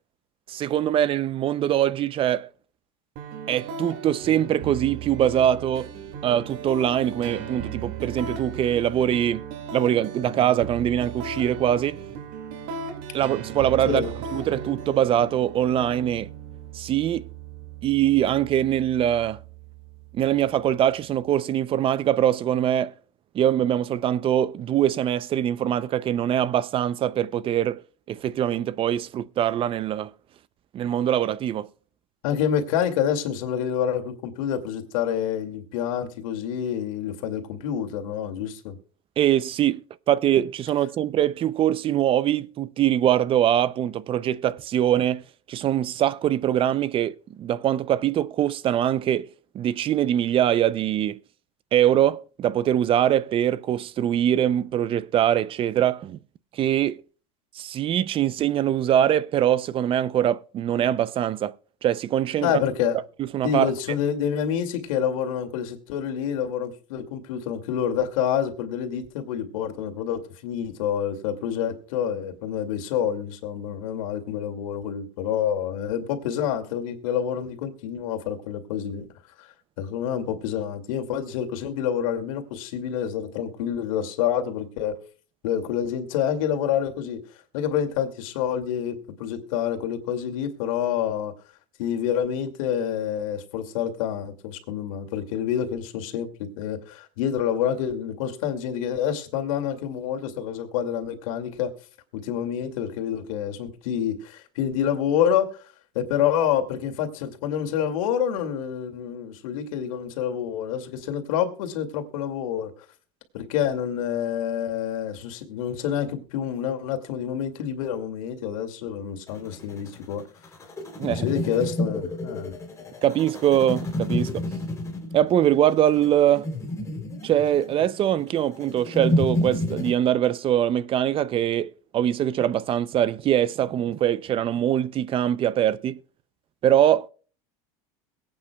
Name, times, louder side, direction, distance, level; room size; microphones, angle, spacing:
voice 1, 0.5-2.5 3.5-5.9 6.2-9.4 9.7-12.0 13.1-14.0 14.3-16.3 16.7-17.2 17.8-19.4 20.1-22.9 23.3-27.8 28.1-30.1 30.7-31.7 39.2-39.8 40.1-45.2 45.5-49.3 49.5-51.2 51.7-56.2 56.5-57.0 57.6-61.5 61.8-62.5 63.2-63.7 121.0-121.2 123.0-124.4 125.1-126.5 127.2-136.0 136.6-137.1, right 11 dB, 30° right, 0.6 m, -23 dB
sound 1, 3.2-21.1, right 6 dB, 65° right, 2.2 m, -37 dB
voice 2, 32.2-38.8 62.4-63.0 63.4-79.1 79.4-85.0 85.4-87.2 87.5-91.3 91.8-101.7 102.1-105.6 105.9-112.8 113.3-120.2 121.1-122.5, left 9 dB, 85° left, 2.4 m, -27 dB
sound 2, 119.3-129.9, left 1 dB, 15° left, 3.3 m, -29 dB
22.0 x 8.7 x 2.3 m
supercardioid pair, 135°, 17 cm